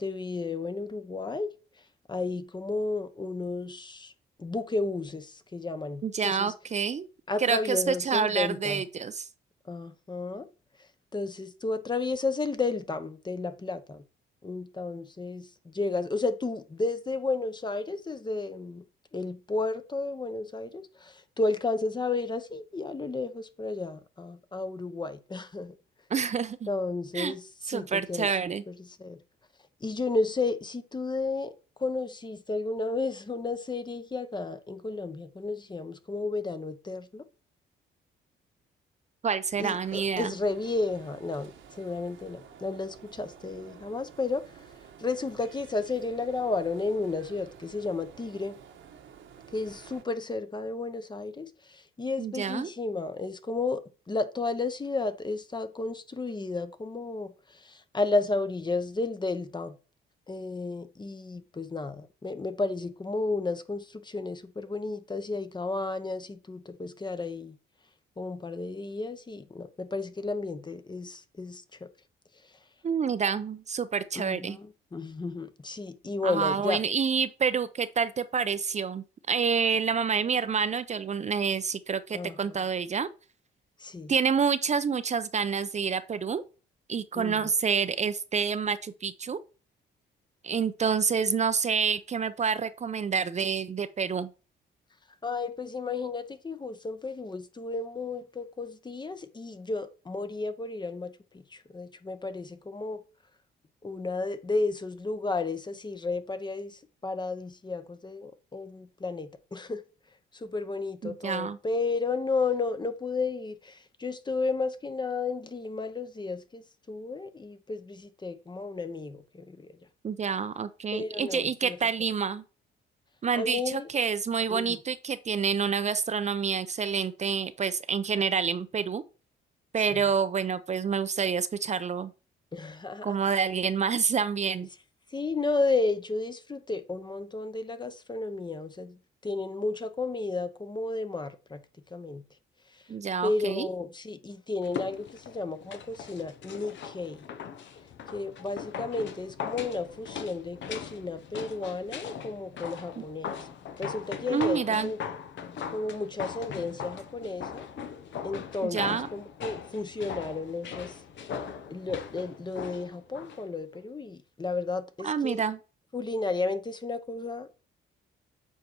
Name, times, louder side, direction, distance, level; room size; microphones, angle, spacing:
voice 1, 0.0-1.5 2.1-4.1 4.4-6.5 7.3-8.8 9.7-10.5 11.1-14.0 14.4-18.8 19.1-25.7 26.7-28.3 28.7-28.8 29.0-29.2 29.8-31.5 31.8-37.3 39.6-44.4 45.0-48.6 49.5-53.8 54.1-59.8 60.3-67.6 68.2-71.9 74.2-76.8 82.1-82.6 83.8-84.1 87.1-87.5 95.2-103.0 103.8-109.8 110.3-116.6 116.9-119.8 120.9-121.8 123.3-123.9 124.5-124.8 129.9-130.0 132.5-133.1 135.1-139.0 139.2-141.6 141.9-142.2 143.2-147.3 148.1-153.5 153.8-155.0 155.7-157.8 158.2-161.0 161.7-165.4 165.9-167.5, left 3 dB, 20° left, 0.8 m, -32 dB
voice 2, 6.0-7.1 7.4-9.3 26.1-26.7 27.1-27.3 27.7-28.6 39.2-40.3 52.2-52.7 72.8-74.6 76.2-83.1 84.1-86.4 86.9-89.4 90.4-94.3 111.0-111.6 120.0-122.4 123.2-129.0 129.7-132.1 133.0-134.7 142.9-143.7 153.0-153.1 154.3-154.9 158.6-159.1 165.0-165.6, right 6 dB, 35° right, 0.5 m, -28 dB
sound 1, 39.5-50.0, right 8 dB, 75° right, 1.3 m, -51 dB
sound 2, 144.6-163.4 163.7-163.8, left 7 dB, 65° left, 0.9 m, -39 dB
7.4 x 4.6 x 4.4 m
cardioid pair, 90°, 20 cm